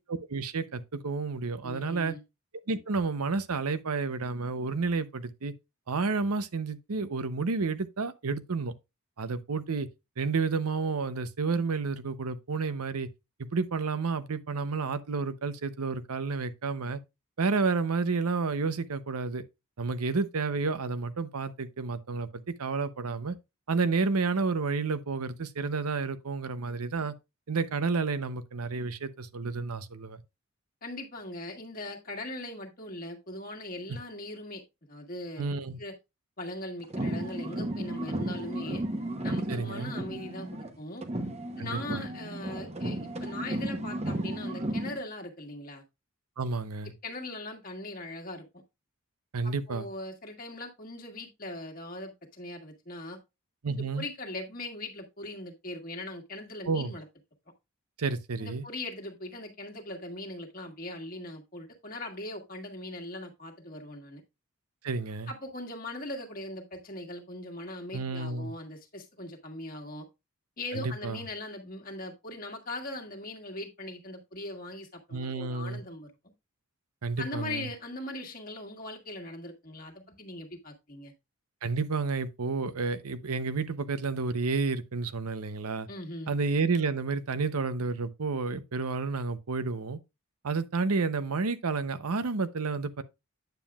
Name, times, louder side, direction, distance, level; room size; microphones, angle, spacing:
voice 1, 0.0-2.1 2.7-5.5 5.9-8.7 9.2-9.9 10.2-13.1 13.5-17.0 17.4-19.4 19.8-22.3 22.6-23.4 23.7-27.1 27.5-30.2 35.4-35.8 39.5-39.9 41.6-42.0 46.4-46.9 49.3-49.9 53.6-54.0 56.7-56.9 58.0-58.6 64.8-65.3 67.9-68.5 70.7-71.2 75.1-75.8 77.0-77.7 81.6-85.9 86.3-90.0 90.4-93.0, right 4 dB, 85° right, 0.7 m, -30 dB
voice 2, 1.6-2.2 30.8-34.6 34.9-35.5 35.8-35.9 36.4-38.8 39.2-41.0 41.5-45.8 47.0-48.6 49.4-53.2 53.6-57.0 58.4-64.2 65.3-70.1 70.6-76.1 77.2-81.1 85.9-86.3, left 2 dB, 40° left, 1.6 m, -40 dB
sound 1, 36.8-40.7 41.0-45.0, right 1 dB, 30° right, 0.9 m, -34 dB
9.2 x 7.3 x 2.4 m
head